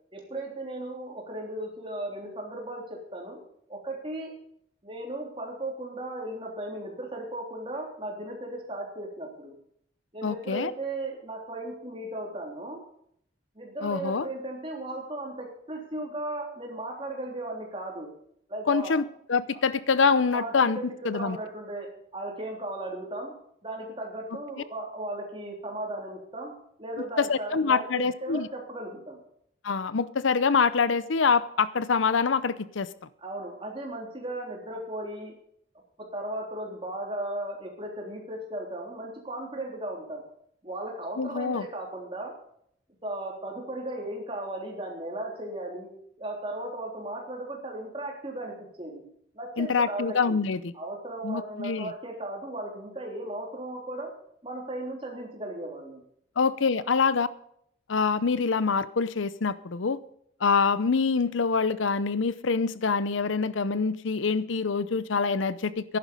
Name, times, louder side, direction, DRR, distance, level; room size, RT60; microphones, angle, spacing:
voice 1, 0.1-3.4 3.7-4.3 4.8-9.5 10.1-12.8 13.5-18.1 18.5-19.0 20.3-23.3 23.6-26.5 26.8-29.2 33.2-35.3 36.1-40.2 40.6-42.3 43.0-45.9 46.2-49.0 49.3-50.4 50.7-54.1 54.4-56.0 56.8-56.9, right 1 dB, 25° right, 0 dB, 3.4 m, -36 dB
voice 2, 10.2-10.7 13.8-14.3 18.7-19.0 19.3-20.8 21.0-21.4 27.2-28.5 29.6-32.9 41.2-41.7 49.6-50.7 51.2-51.9 56.4-57.3 57.9-60.0 60.4-66.0, left 5 dB, 80° left, 16 dB, 0.7 m, -25 dB
14.5 x 11.0 x 5.3 m, 0.69 s
head